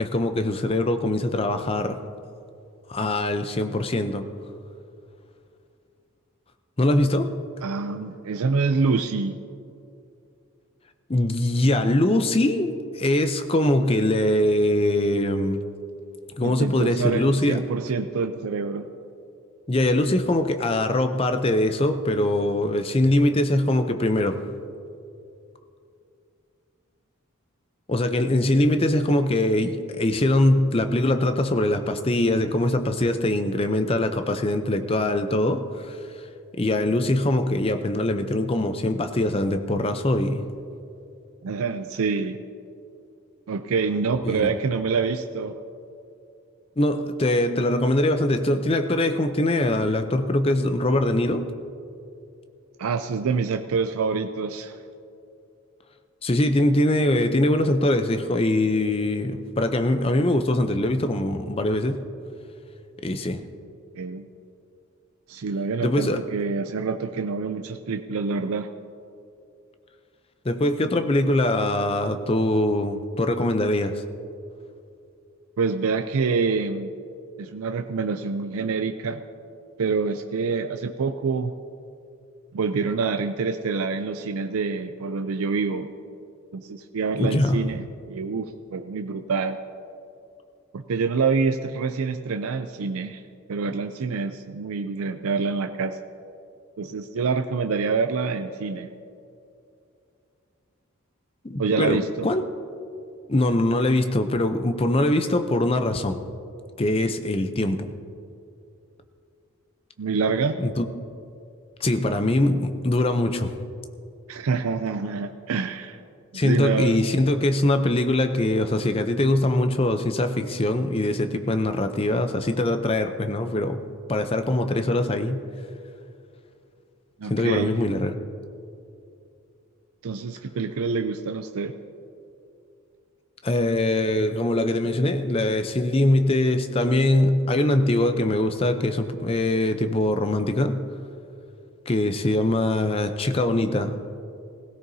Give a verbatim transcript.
Es como que su cerebro comienza a trabajar al cien por ciento. ¿No lo has visto? Ah, esa no es Lucy. Ya, Lucy es como que le... ¿Cómo se podría decir? Usar el Lucy. cien por ciento del cerebro. Ya, ya, Lucy es como que agarró parte de eso, pero el sin límites es como que primero. O sea que en Sin Límites es como que hicieron, la película trata sobre las pastillas, de cómo esas pastillas te incrementan la capacidad intelectual, todo. Y ya en Lucy es como que ya, pues no le metieron como cien pastillas de porrazo y, Ajá, sí. Ok, no, pero es que y no me la he visto. no, te, te lo recomendaría bastante. Esto- Tiene actores, como tiene al actor, creo que es Robert De Niro. Ah, sos de mis actores favoritos. Sí, sí, tiene, tiene, tiene buenos actores, hijo, y para que a mí, a mí me gustó bastante, lo he visto como varias veces, y sí. Eh, sí, la voy a anotar Después, porque hace rato que no veo muchas películas, la verdad. después, ¿qué otra película tú, tú recomendarías? Pues vea que es una recomendación muy genérica, pero es que hace poco volvieron a dar Interestelar en los cines de por donde yo vivo. Entonces fui a verla en Ya. cine y uff, fue muy brutal. Porque yo no la vi est- recién estrenada en cine, pero verla en cine es muy diferente a verla en la casa. Entonces yo la recomendaría verla en cine. ¿O ya la he Pero, visto? ¿cuál? No, no, no la he visto, pero por, no la he visto por una razón, que es el tiempo. ¿Muy larga? Du- sí, para mí dura mucho. Sí, Siento, y no. siento que es una película que, o sea, si a ti te gusta mucho ciencia ficción y de ese tipo de narrativa, o sea, sí te va a atraer, pues, ¿no? Pero para estar como tres horas ahí, siento Ok. que para mí es muy larga. Entonces, ¿qué películas le gustan a usted? Eh, como la que te mencioné, la de Sin Límites, también hay una antigua que me gusta, que es un, eh, tipo romántica, que se llama Chica Bonita.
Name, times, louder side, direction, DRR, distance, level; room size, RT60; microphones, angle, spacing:
voice 1, 0.0-2.0 2.9-4.3 6.8-7.5 11.1-15.7 16.4-17.6 19.7-24.5 27.9-36.0 36.6-40.5 44.2-44.5 46.8-51.5 56.2-62.0 63.0-63.4 65.8-66.2 70.4-74.0 87.2-87.7 101.4-102.4 103.3-106.2 106.8-107.9 110.6-110.8 111.8-113.5 116.3-123.8 124.1-125.5 127.3-128.1 133.4-141.0 141.9-144.0, left 1 dB, 25° left, 8 dB, 0.5 m, -22 dB
voice 2, 7.6-9.4 16.4-18.9 41.4-42.4 43.5-45.6 52.8-54.8 64.0-64.3 65.3-68.7 75.6-76.9 77.4-79.2 79.8-81.5 82.5-85.9 86.5-89.6 90.7-93.2 93.5-96.0 96.8-98.9 101.6-102.3 110.0-110.6 114.3-116.0 116.3-117.0 127.2-127.7 130.0-131.7, right 4 dB, 80° right, 8 dB, 0.5 m, -26 dB
17.0 x 16.0 x 2.7 m, 2.6 s
head